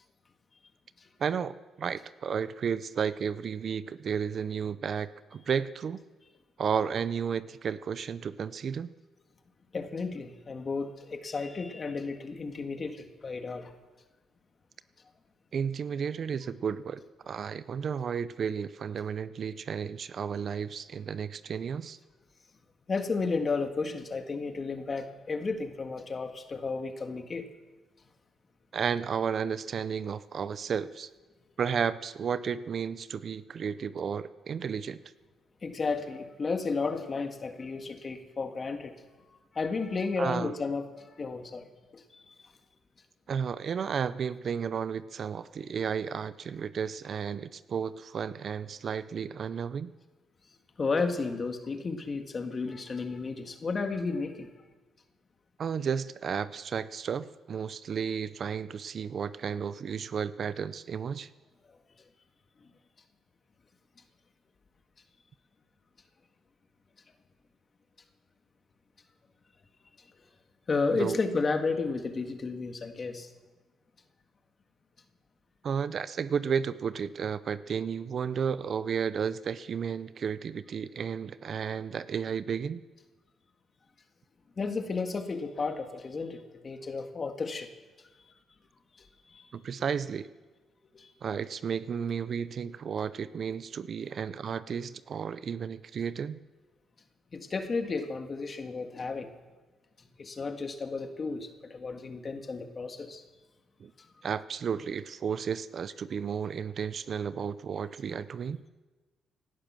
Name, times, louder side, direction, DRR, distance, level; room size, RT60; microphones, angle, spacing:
voice 1, 1.2-6.0 6.6-8.9 15.5-22.0 28.7-31.1 31.6-35.0 40.2-40.5 43.3-49.9 55.6-61.3 70.9-71.2 75.6-82.8 89.5-90.3 91.2-96.4 103.8-103.9 104.2-108.6, right 7 dB, 55° right, 15 dB, 0.5 m, -33 dB
voice 2, 9.7-13.7 22.9-27.5 35.6-38.9 39.3-41.7 41.9-42.5 50.8-54.5 70.7-73.3 84.6-87.7 88.2-88.3 89.0-89.5 90.9-91.1 97.3-99.3 100.2-103.2 104.0-104.1, left 4 dB, 35° left, 6 dB, 1.7 m, -33 dB
17.5 x 12.0 x 6.2 m, 1.2 s
cardioid pair, 90°, 0 cm